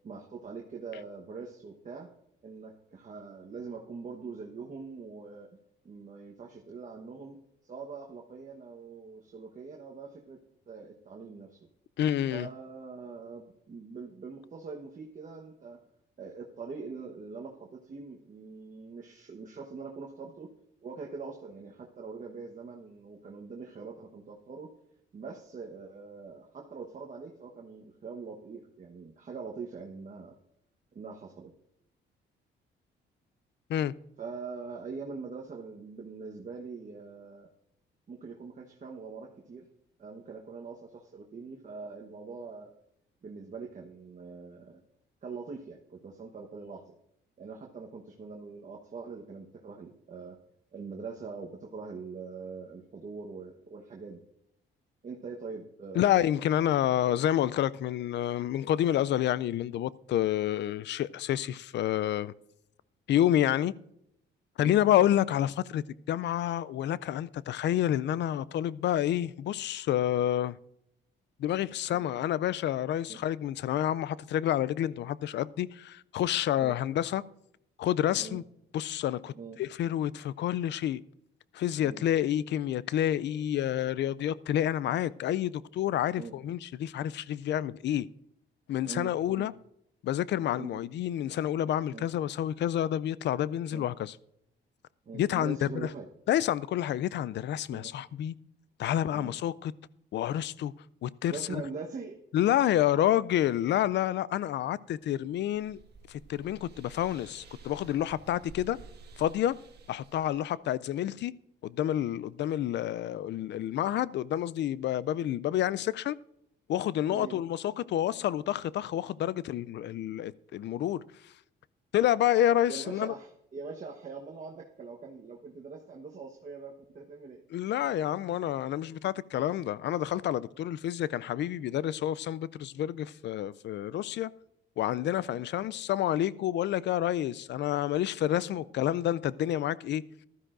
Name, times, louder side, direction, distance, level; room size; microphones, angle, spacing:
voice 1, 0.0-2.1 2.4-5.5 5.8-7.4 7.6-10.4 10.7-11.6 12.3-15.8 16.2-20.5 20.8-24.7 25.1-30.3 30.9-31.5 34.2-37.5 38.1-39.7 40.0-42.7 43.2-44.8 45.2-46.9 47.4-50.4 50.7-54.2 55.0-56.1 64.6-64.8 71.9-72.0 73.1-73.2 76.6-76.8 78.2-78.4 79.3-79.6 81.8-82.0 86.2-86.3 88.8-89.5 90.6-90.8 91.9-92.1 93.7-93.9 95.1-96.1 97.7-97.9 99.1-99.3 101.3-102.2 117.1-117.4 122.7-127.4 135.2-135.4 138.5-138.6, right 4 dB, 40° right, 1.1 m, -43 dB
voice 2, 12.0-12.5 33.7-33.9 55.9-62.3 63.1-63.7 64.6-70.6 71.4-77.2 77.8-78.4 78.7-79.3 79.6-81.0 81.5-88.1 88.7-89.5 90.0-94.2 95.1-95.9 96.3-98.3 98.8-99.7 100.1-100.7 101.0-101.6 102.3-105.8 106.1-108.8 109.2-109.6 109.9-111.3 111.6-116.2 116.7-121.0 121.9-123.1 127.5-134.3 134.8-140.0, left 11 dB, 60° left, 0.4 m, -29 dB
sound 1, 105.1-110.4, right 4 dB, 55° right, 1.6 m, -52 dB
14.5 x 12.5 x 2.5 m
cardioid pair, 90°, 20 cm